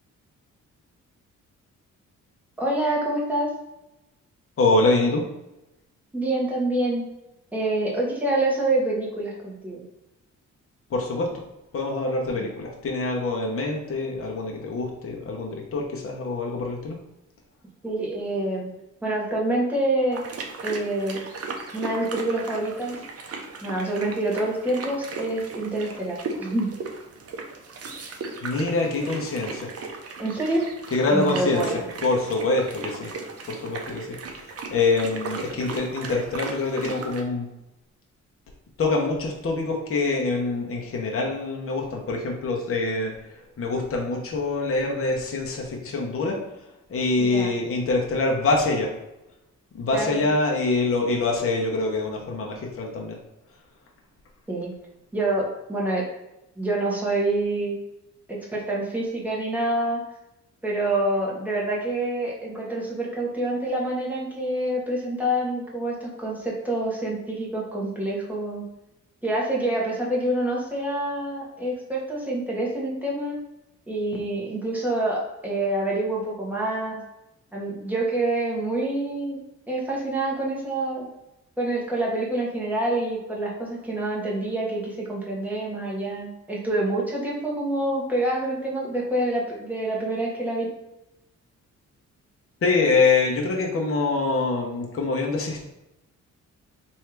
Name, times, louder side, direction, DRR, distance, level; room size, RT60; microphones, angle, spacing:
voice 1, 2.6-3.5 6.1-7.1 7.5-9.8 12.3-12.4 17.8-18.7 19.0-20.2 20.6-21.2 21.7-23.0 23.6-26.7 30.2-30.6 31.1-31.8 47.2-47.5 49.9-50.2 54.5-54.7 55.1-56.0 56.6-57.8 58.3-60.0 60.6-68.6 69.2-73.4 73.9-77.0 77.5-81.1 81.6-90.7, right 1 dB, 5° right, -5 dB, 1.3 m, -27 dB
voice 2, 4.6-5.2 10.9-11.3 11.7-16.9 28.4-29.7 30.9-31.6 32.0-33.1 33.5-34.1 34.7-37.5 38.8-43.1 43.6-46.4 46.9-48.9 49.7-53.2 92.6-95.7, left 3 dB, 45° left, -1 dB, 0.9 m, -25 dB
sound 1, 20.1-37.2, right 4 dB, 50° right, 0.7 m, -36 dB
3.3 x 2.7 x 4.6 m, 0.92 s
cardioid pair, 105°, 31 cm